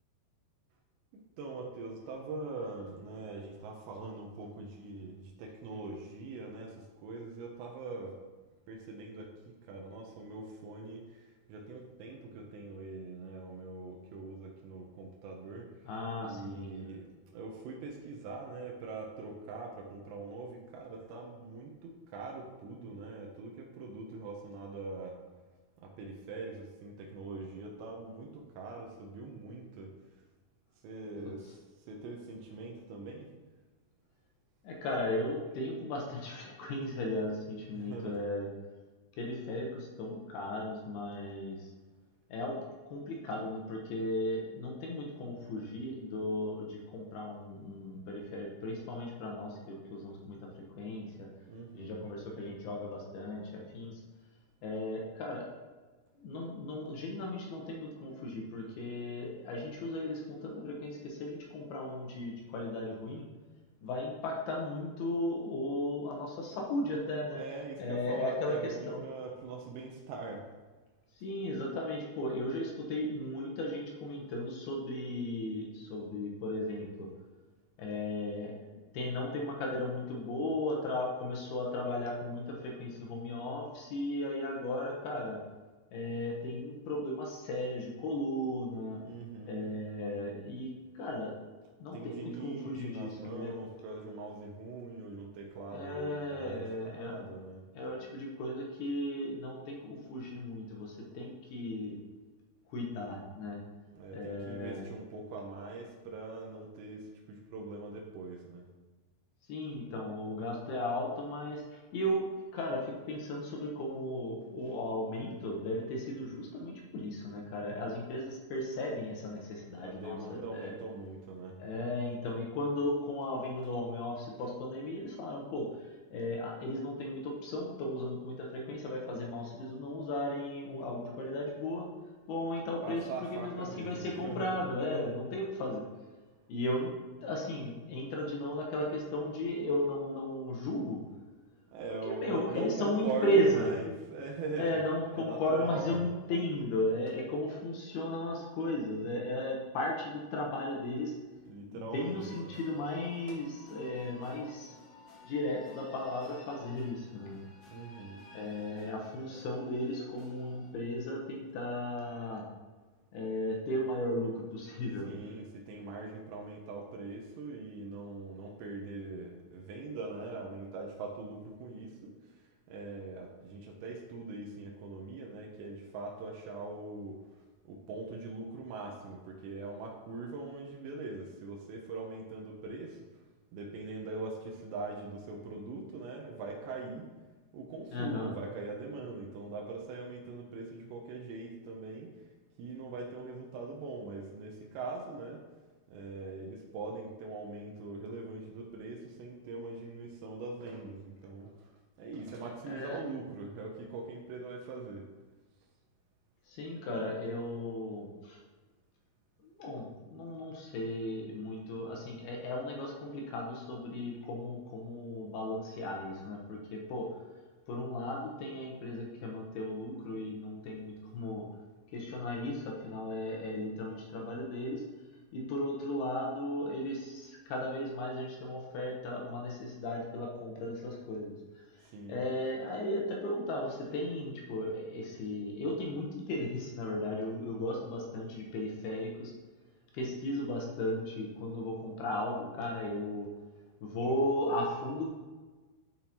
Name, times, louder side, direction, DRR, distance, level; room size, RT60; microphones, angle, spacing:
voice 1, 1.4-8.2 8.7-9.3 9.7-15.9 16.2-17.1 17.3-25.2 25.8-29.9 30.8-31.5 31.9-33.3 37.7-38.2 51.5-52.0 67.3-70.4 89.0-89.8 91.9-97.6 103.9-108.7 119.8-121.6 123.6-123.7 132.8-134.5 141.7-146.1 151.5-152.3 153.3-153.4 157.7-158.2 165.0-172.2 172.7-177.2 177.7-183.0 183.5-187.1 187.5-192.1 192.6-195.4 195.9-201.7 202.0-205.1 231.8-232.2, right 3 dB, 85° right, 0 dB, 3.1 m, -42 dB
voice 2, 15.9-16.7 34.6-38.5 39.2-41.7 42.3-50.5 50.8-51.3 51.7-54.0 54.6-55.5 56.2-63.3 63.8-67.4 67.8-69.0 71.2-77.1 77.8-78.7 78.9-85.4 85.9-89.0 89.5-91.3 91.8-93.5 95.7-97.4 97.7-102.0 102.7-103.6 104.1-104.8 109.5-112.3 112.5-120.7 121.6-125.7 126.1-131.9 132.3-133.0 133.3-135.8 136.5-136.9 137.2-141.0 142.1-143.8 144.6-151.1 151.7-154.7 155.3-157.4 158.3-162.4 163.1-165.1 187.9-188.3 202.6-203.0 206.5-208.4 209.4-217.1 217.7-221.4 221.9-224.8 225.3-231.3 232.1-239.3 239.9-243.3 243.8-245.1, left 1 dB, 75° left, -1 dB, 2.7 m, -35 dB
sound 1, 151.9-160.7, left 2 dB, 55° left, 1.5 m, -54 dB
10.5 x 5.5 x 2.9 m, 1.3 s
omnidirectional pair, 4.9 m